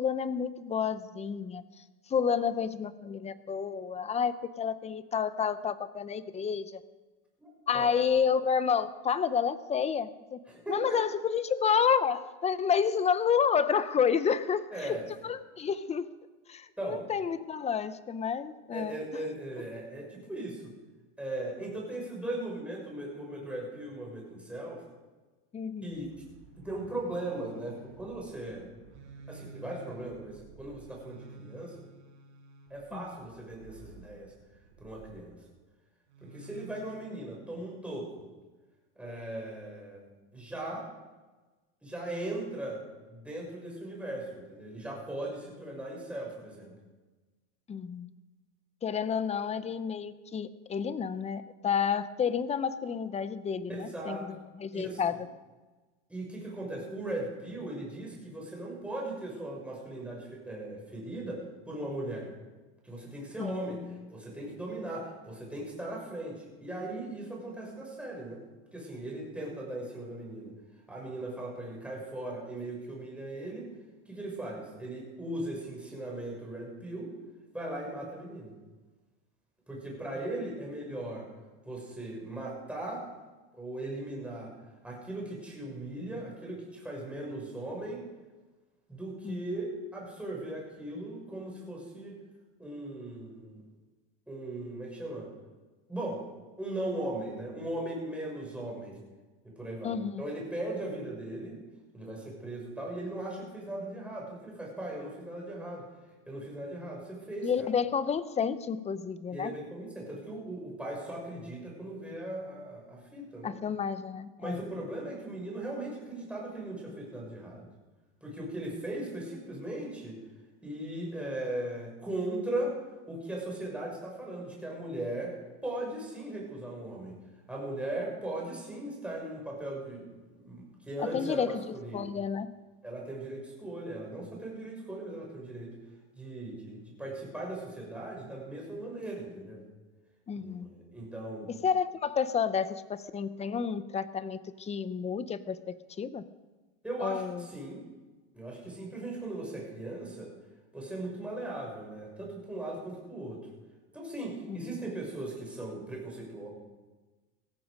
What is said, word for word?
fulana é muito boazinha, fulana vem de uma família boa, ai, porque ela tem tal, tal, tal papel na igreja. Ah, Aí o meu irmão, tá, mas ela é feia. Assim, não, mas ela é super gente boa. Mas isso não anula outra coisa. Tipo é. assim, não Então, tem muita lógica, mas é, é. é, é, é- é tipo isso. É, então tem esses dois movimentos, o me- movimento Red Pill e o movimento Incel, que, Uhum. que tem um problema, né? Quando você, assim, tem vários problemas, mas quando você está falando de criança, é fácil você vender essas ideias para uma criança. Porque se ele vai numa menina, toma um toco, é, já já entra dentro desse universo, entendeu? Ele já pode se tornar incel, por exemplo. Uhum. Querendo ou não, ele meio que. Ele não, né? Tá ferindo a masculinidade dele, né? Sendo Exato. E rejeitado. assim, e o que que acontece? O Red Pill, ele diz que você não pode ter sua masculinidade fe- eh, ferida por uma mulher. Que você tem que ser homem, Uhum. você tem que dominar, você tem que estar à frente. E aí isso acontece na série, né? Porque assim, ele tenta dar em cima da menina. A menina fala pra ele, cai fora e meio que humilha ele. O que que ele faz? Ele usa esse ensinamento Red Pill, vai lá e mata a menina. Porque para ele é melhor você matar ou eliminar aquilo que te humilha, aquilo que te faz menos homem, do que absorver aquilo como se fosse um, um, como é que chama? Bom, um não homem, né? Um homem menos homem. E por aí vai. Então Uhum. ele perde a vida dele, ele vai ser preso e tal, e ele não acha que fez nada de errado. Tudo que ele faz, pai, eu não fiz nada de errado. Eu não fiz nada de errado. Você E fez, ele é cara. bem convincente, inclusive, E ele é né? bem convincente. Tanto que o, o- o pai só acredita quando vê a, a, a fita, A né? filmagem, né? Mas o É. problema é que o menino realmente acreditava que ele não tinha feito nada de errado. Porque o que ele fez foi simplesmente ir é, contra o que a sociedade está falando, de que a mulher pode sim recusar um homem. A mulher pode sim estar em um papel de, que Ela tem antes era direito de masculino. escolha, né? Ela tem o direito de escolha, ela não só tem o direito de escolha, mas ela tem o direito de, de, de participar da sociedade da mesma maneira, entendeu? Uhum. E Então, será que uma pessoa dessa, tipo assim, tem um tratamento que mude a perspectiva? eu acho que Ou. sim. Eu acho que sim, principalmente quando você é criança, você é muito maleável, né? Tanto para um lado quanto para o outro. Então, sim, Uhum. existem pessoas que são preconceituosas,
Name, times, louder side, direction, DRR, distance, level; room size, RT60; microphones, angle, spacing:
voice 1, 0.0-1.6 2.1-6.8 7.7-10.4 10.7-15.0 15.2-16.1 16.5-19.2 25.5-25.9 32.9-33.0 47.7-48.1 48.8-55.2 63.4-64.0 89.2-89.4 99.8-100.2 107.4-109.5 113.4-114.6 131.0-132.5 140.3-140.7 141.6-146.2 147.0-147.5 154.5-154.6, left 7 dB, 20° left, 14 dB, 0.7 m, -30 dB
voice 2, 7.4-7.9 10.5-11.0 14.7-15.1 16.8-17.0 18.7-20.7 21.2-24.8 25.8-26.1 26.6-28.7 29.3-31.8 32.7-34.3 34.8-35.4 36.2-38.3 39.0-40.9 41.8-42.8 43.1-46.8 53.7-54.3 54.7-55.1 56.1-62.3 62.8-63.8 64.1-68.4 68.7-70.5 70.9-73.7 74.1-77.1 77.5-78.5 79.7-81.3 81.6-83.0 83.6-84.5 84.8-88.1 88.9-92.2 92.6-93.6 94.3-95.3 95.9-96.2 96.6-99.0 99.4-101.6 101.9-105.9 106.3-107.7 109.3-113.6 114.4-117.6 118.2-120.1 120.6-122.8 123.1-127.1 127.5-132.1 132.8-135.7 136.1-139.6 140.4-141.5 146.8-147.8 148.3-150.3 150.7-153.4 153.9-156.5, right 1 dB, 5° right, -3 dB, 6.3 m, -38 dB
sound 1, 25.9-35.4 36.1-37.2, right 4 dB, 90° right, 4.9 m, -52 dB
17.5 x 14.5 x 5.2 m, 1.2 s
supercardioid pair, 130°, 35 cm